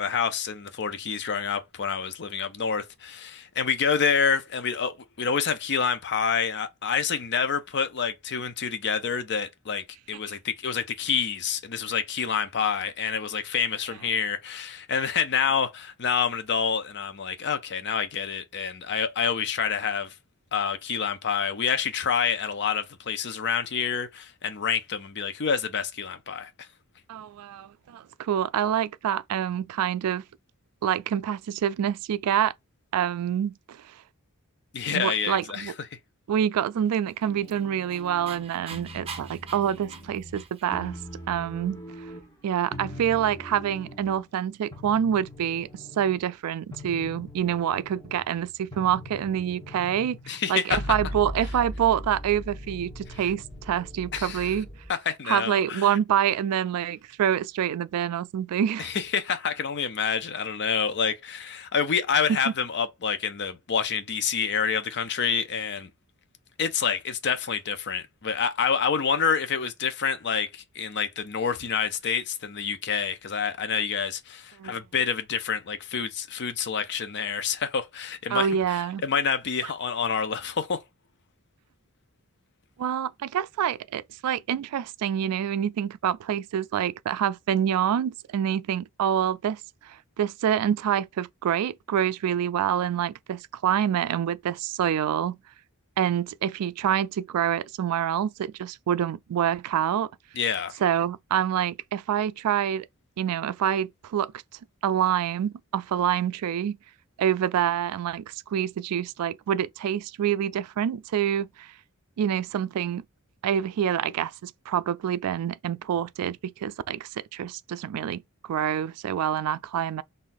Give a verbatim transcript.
a house in the Florida Keys growing up when I was living up north. And we go there, and we'd, we'd always have key lime pie. And I, I just like never put like two and two together that like it was like the, it was like the Keys, and this was like key lime pie, and it was like famous from here. And then now now I'm an adult, and I'm like, okay, now I get it. And I I always try to have uh, key lime pie. We actually try it at a lot of the places around here and rank them and be like, who has the best key lime pie? Oh wow, that's cool. I like that um kind of like competitiveness you get. Um, yeah, what, yeah, like exactly. Where you got something that can be done really well, and then it's like, oh, this place is the best. Um, yeah, I feel like having an authentic one would be so different to, you know, what I could get in the supermarket in the U K. Like yeah. if I bought if I bought that over for you to taste test, you'd probably have like one bite and then like throw it straight in the bin or something. Yeah, I can only imagine. I don't know, like. I, we I would have them up like in the Washington D C area of the country, and it's like it's definitely different. But I, I I would wonder if it was different like in like the North United States than the U K, because I, I know you guys have a bit of a different like food food selection there, so it might oh, yeah. it might not be on, on our level. Well, I guess like it's like interesting, you know, when you think about places like that have vineyards, and then you think, oh well, this. this certain type of grape grows really well in like this climate and with this soil, and if you tried to grow it somewhere else it just wouldn't work out. Yeah, so I'm like, if I tried, you know, if I plucked a lime off a lime tree over there and like squeezed the juice, like would it taste really different to, you know, something over here that I guess has probably been imported, because like citrus doesn't really grow so well in our climate.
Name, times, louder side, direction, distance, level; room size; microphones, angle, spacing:
voice 1, 0.0-20.1 20.5-26.5 34.7-35.7 50.3-50.8 54.1-54.5 54.9-55.9 58.8-65.9 66.6-80.8 100.4-100.8, left 6 dB, 50° left, 0.6 m, -27 dB
voice 2, 27.1-30.2 30.8-32.5 32.9-33.9 34.9-35.7 36.3-41.0 41.3-41.8 42.4-54.7 55.3-58.9 74.6-74.7 78.3-79.0 82.8-95.4 96.0-100.1 100.8-102.9 103.2-104.3 104.8-106.8 107.2-111.7 112.2-113.0 113.4-120.0, right 9 dB, 90° right, 0.3 m, -27 dB
Dog, 37.0-40.9, right 5 dB, 25° right, 0.6 m, -43 dB
sound 1, 37.2-38.5 38.7-40.5 40.7-42.4 42.7-44.3 44.7-46.3 46.7-54.9, left 1 dB, 15° left, 1.4 m, -41 dB
3.9 x 2.6 x 2.6 m
head